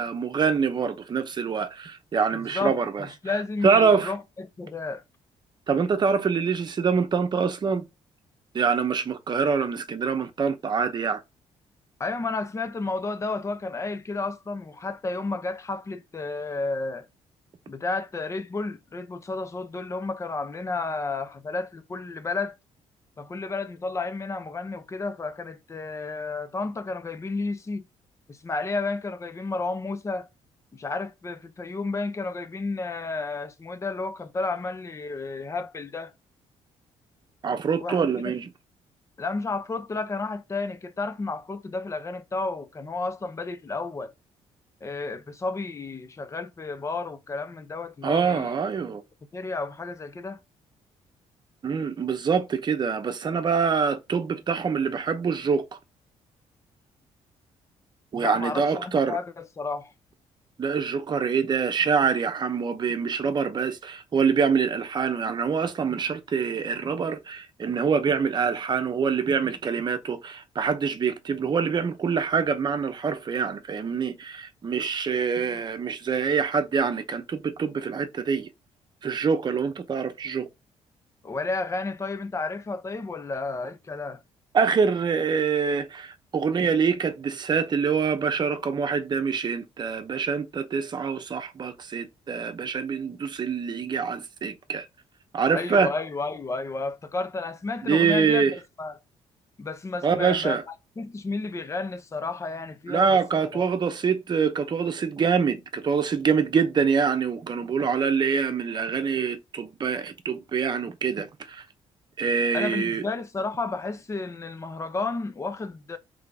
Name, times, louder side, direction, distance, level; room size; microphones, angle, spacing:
voice 1, 0.0-3.1 3.6-4.1 5.7-7.8 8.5-11.2 37.4-38.5 48.0-49.0 51.6-55.6 58.1-59.2 60.6-78.5 79.0-80.5 84.5-94.9 95.3-95.9 97.8-98.5 100.0-100.6 102.9-111.6 112.2-113.0, right 6 dB, 40° right, 0.9 m, -25 dB
voice 2, 2.3-5.0 12.0-17.1 17.7-22.5 23.2-27.8 28.3-30.3 30.7-36.1 37.8-38.3 39.2-44.1 44.8-48.5 49.3-50.4 58.1-59.9 81.2-84.2 95.5-99.0 99.6-100.6 101.0-103.6 112.5-116.0, left 3 dB, 25° left, 0.7 m, -32 dB
3.8 x 3.4 x 3.4 m
cardioid pair, 110°, 12 cm